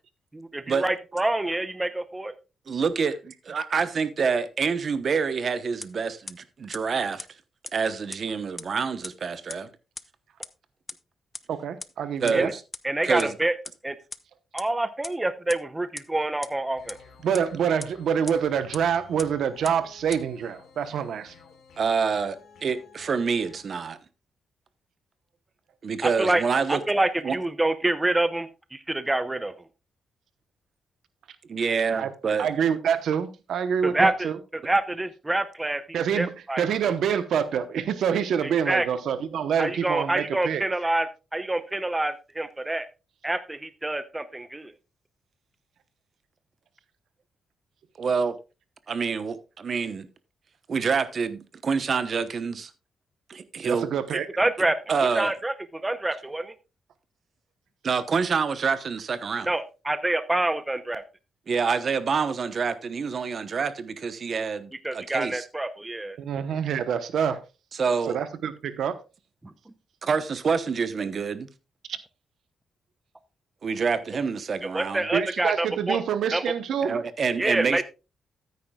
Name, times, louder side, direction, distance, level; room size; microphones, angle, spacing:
voice 1, 0.3-2.3 12.3-12.5 12.8-13.5 13.8-14.0 14.5-17.0 26.0-26.4 26.7-29.5 33.8-34.3 34.6-35.8 36.1-36.6 38.4-38.9 39.6-42.9 43.2-44.7 54.1-54.8 55.1-55.5 55.8-56.5 59.4-61.0 64.8-66.2 69.4-69.5 74.6-76.0 76.3-76.4 77.4-77.8, right 2 dB, 15° right, 0.7 m, -26 dB
voice 2, 2.7-7.3 7.7-9.7 12.2-12.6 13.0-13.3 21.8-24.0 25.8-26.8 27.2-27.4 31.5-32.5 48.0-48.4 48.9-50.1 50.7-52.7 53.3-53.9 54.9-55.3 57.8-59.5 61.5-65.5 67.7-68.2 70.0-71.5 73.6-75.1 76.8-77.8, right 5 dB, 45° right, 0.9 m, -27 dB
sound 1, 5.8-5.9 6.3-6.4 6.7-6.8 7.2-7.3 7.6-7.7 8.1-8.2 8.6-8.7 9.0-9.1 9.5-9.6 10.0-10.1 10.4-10.5 10.9-11.0 11.3-11.4 11.8-11.9 12.3-12.4 12.7-12.8 13.2-13.3 13.6-13.7 14.1-14.2 14.6-14.7 15.0-15.1 15.5-15.6 16.0-16.1 16.4-16.5 16.9-17.0 17.3-17.4 17.8-17.9 18.3-18.4 18.7-18.8 19.2-19.3 19.6-19.7 20.1-20.2, left 3 dB, 20° left, 0.5 m, -36 dB
voice 3, 11.5-12.5 17.2-21.3 32.0-32.1 32.4-34.3 35.9-40.6 53.6-54.3 66.2-67.4 68.1-69.0 75.1-76.9, right 8 dB, 75° right, 0.9 m, -26 dB
sound 2, 16.8-23.6, left 5 dB, 75° left, 3.2 m, -52 dB
13.5 x 9.5 x 2.3 m
cardioid pair, 120°, 0 cm